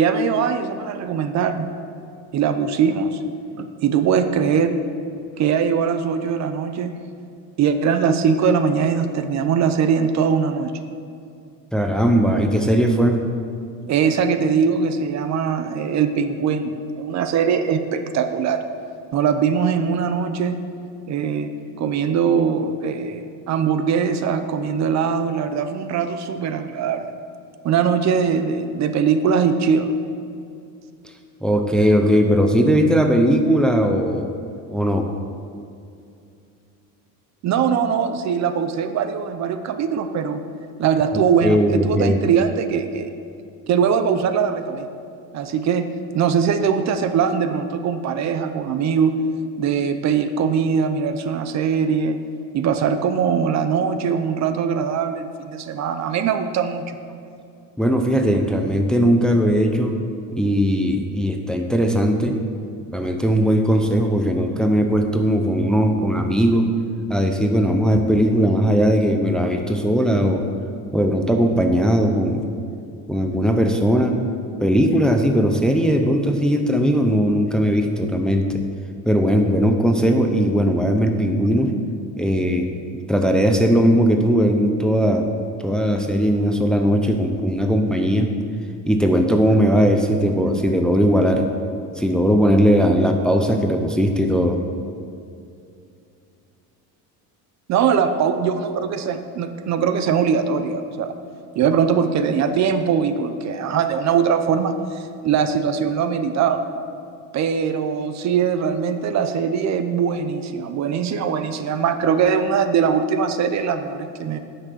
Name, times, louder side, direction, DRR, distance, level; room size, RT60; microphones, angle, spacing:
voice 1, 0.0-1.7 2.3-3.2 3.6-4.8 5.4-6.9 7.6-10.7 13.9-18.6 19.1-20.6 21.1-21.5 21.8-27.1 27.6-29.9 37.4-40.4 40.8-43.1 43.7-44.9 45.3-45.9 46.1-49.1 49.6-52.2 52.5-57.0 97.7-101.1 101.5-106.6 107.3-114.4, right 6 dB, 45° right, 9 dB, 0.7 m, -21 dB
voice 2, 11.7-13.2 31.4-34.3 34.7-35.1 41.4-42.2 57.8-60.0 60.3-62.4 62.9-66.8 67.1-70.4 70.9-72.5 73.1-74.2 74.6-78.6 79.1-81.8 82.2-82.8 83.1-85.3 85.6-88.4 88.9-91.5 92.0-94.6, equal, ahead, 4 dB, 0.6 m, -18 dB
9.7 x 6.1 x 6.3 m, 2.5 s
cardioid pair, 130°, 37 cm